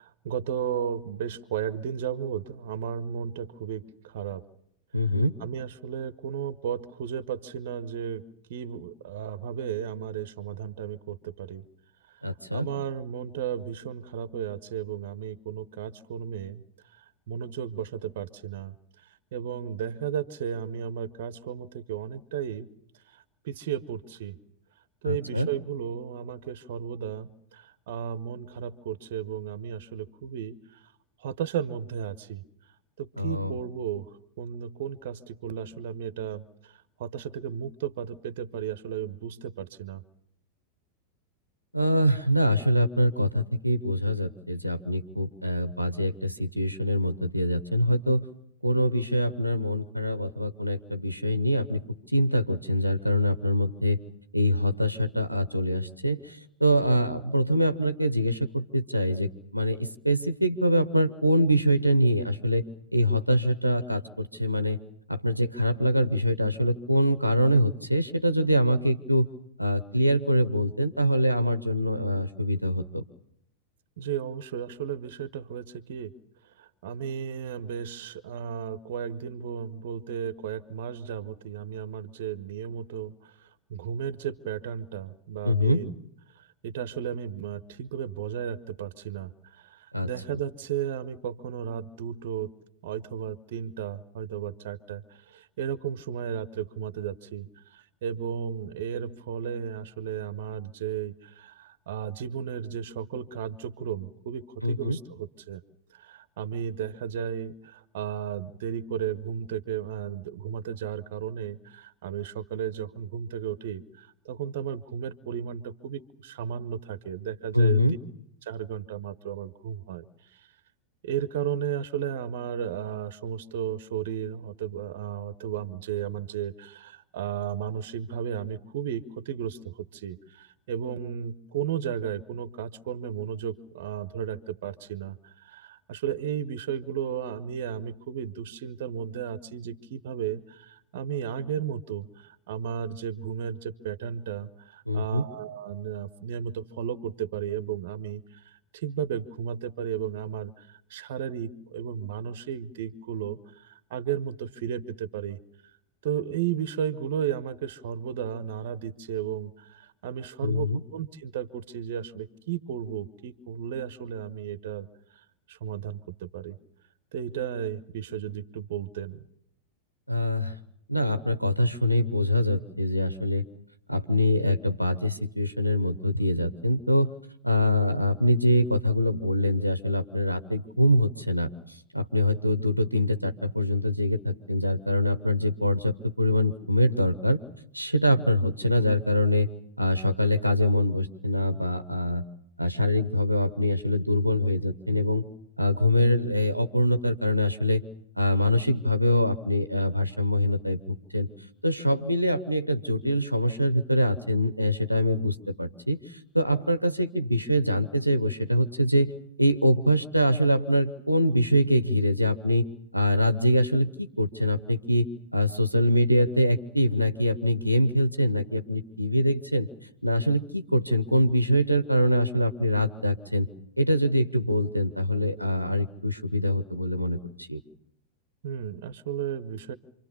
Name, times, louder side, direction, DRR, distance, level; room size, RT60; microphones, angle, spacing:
voice 1, 0.0-4.4 5.4-8.2 8.5-11.6 12.5-16.6 17.0-18.7 19.3-22.7 23.1-24.4 25.0-30.8 31.2-32.4 33.0-40.0 56.8-57.0 74.0-76.1 76.6-83.3 83.7-85.9 86.4-92.5 92.8-105.6 105.9-117.8 118.4-120.0 120.3-120.5 121.0-155.4 156.0-164.9 165.5-166.6 167.1-169.2 188.2-188.3 228.4-229.8, right 9 dB, 55° right, 15 dB, 1.0 m, -34 dB
voice 2, 4.9-5.3 12.2-12.7 25.0-25.5 33.2-33.6 41.7-48.3 48.6-51.8 52.1-54.0 54.3-62.6 62.9-64.8 65.1-69.3 69.6-73.0 85.4-85.8 89.9-90.1 104.6-105.0 117.5-118.0 144.9-145.3 160.4-160.8 170.1-170.6 170.9-173.4 173.9-177.1 177.4-181.5 181.9-187.4 187.7-189.5 189.8-192.2 192.6-195.2 195.6-197.8 198.2-201.3 201.6-209.1 209.4-212.6 212.9-215.1 215.3-219.7 220.0-223.5 223.8-227.6, equal, 90° right, 11 dB, 1.0 m, -24 dB
27.5 x 24.0 x 7.0 m, 0.72 s
figure-of-eight pair, 90°, 0 cm